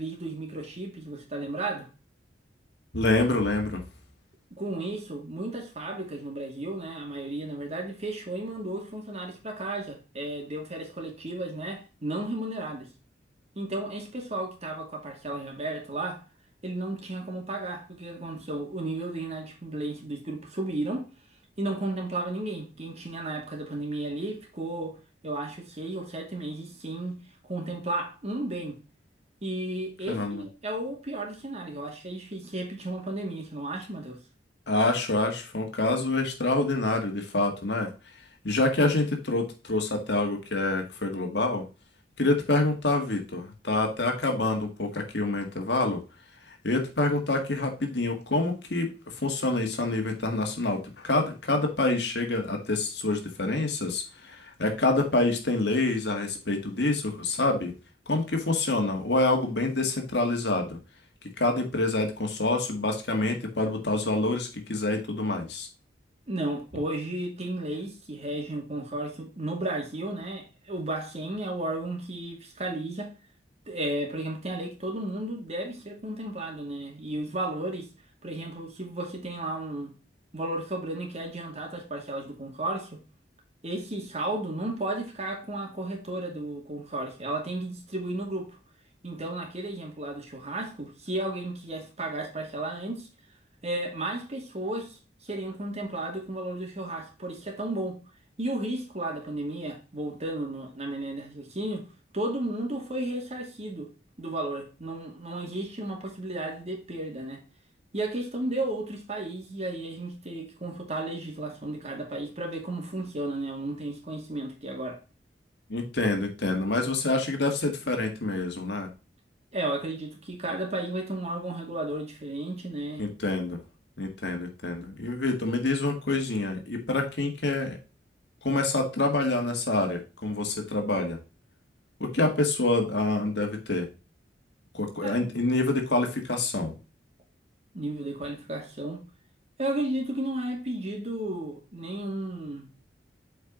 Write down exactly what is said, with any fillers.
dos microchips, você está lembrado? Lembro, lembro. Com isso, muitas fábricas no Brasil, né, a maioria na verdade, fechou e mandou os funcionários para casa, é, deu férias coletivas, né, não remuneradas. Então, esse pessoal que estava com a parcela em aberto lá, ele não tinha como pagar. O que aconteceu? O nível de inadimplência dos grupos subiram e não contemplava ninguém. Quem tinha na época da pandemia ali ficou, eu acho, seis ou sete meses sem contemplar um bem. E esse uhum. é o pior dos cenários. Eu acho que é difícil repetir uma pandemia, você não acha, Matheus? Acho, acho. Foi um caso extraordinário, de fato, né? Já que a gente trou- trouxe até algo que, é, que foi global, queria te perguntar, Vitor, tá até acabando um pouco aqui o meu intervalo, eu ia te perguntar aqui rapidinho, como que funciona isso a nível internacional? Tipo, cada, cada país chega a ter suas diferenças? É, cada país tem leis a respeito disso, sabe? Como que funciona? Ou é algo bem descentralizado? Que cada empresa é de consórcio, basicamente pode botar os valores que quiser e tudo mais? Não, hoje tem leis que regem o consórcio no Brasil, né? O Bacen é o órgão que fiscaliza. É, por exemplo, tem a lei que todo mundo deve ser contemplado, né? E os valores, por exemplo, se você tem lá um valor sobrando e quer adiantar as parcelas do consórcio, esse saldo não pode ficar com a corretora do consórcio, ela tem que distribuir no grupo. Então, naquele exemplo lá do churrasco, se alguém quisesse pagar as parcelas antes, é, mais pessoas seriam contempladas com o valor do churrasco, por isso que é tão bom. E o risco lá da pandemia, voltando no, na menina de raciocínio, todo mundo foi ressarcido do valor, não, não existe uma possibilidade de perda, né? E a questão de outros países, e aí a gente teria que consultar a legislação de cada país para ver como funciona, né? Eu não tenho esse conhecimento aqui agora. Entendo, entendo. Mas você acha que deve ser diferente mesmo, né? É, eu acredito que cada país vai ter um órgão regulador diferente, né? Entendo, entendo, entendo. E Vitor, me diz uma coisinha, e para quem quer começar a trabalhar nessa área, como você trabalha, o que a pessoa ah, deve ter em nível de qualificação? Nível de qualificação, eu acredito que não é pedido nenhum,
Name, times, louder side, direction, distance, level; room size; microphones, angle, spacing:
voice 1, 0.0-1.9 4.5-12.9 13.6-16.2 16.6-21.1 21.6-25.0 25.2-27.2 27.5-28.8 29.4-34.2 66.3-73.1 73.7-77.9 78.2-79.9 80.3-83.0 83.6-88.6 89.0-93.1 93.6-98.0 98.4-103.9 104.2-107.4 107.9-115.0 119.5-123.1 135.0-135.2 137.7-139.0 139.6-142.7, right 1 dB, 40° right, 2.2 m, -33 dB
voice 2, 2.9-3.8 30.1-30.4 34.7-37.9 38.4-41.6 42.2-46.0 46.5-57.7 58.1-60.8 61.4-65.7 115.7-118.9 123.0-123.6 124.0-127.8 128.4-131.2 132.0-133.9 134.7-136.8, left 2 dB, 70° left, 1.9 m, -27 dB
7.9 x 4.7 x 3.9 m
head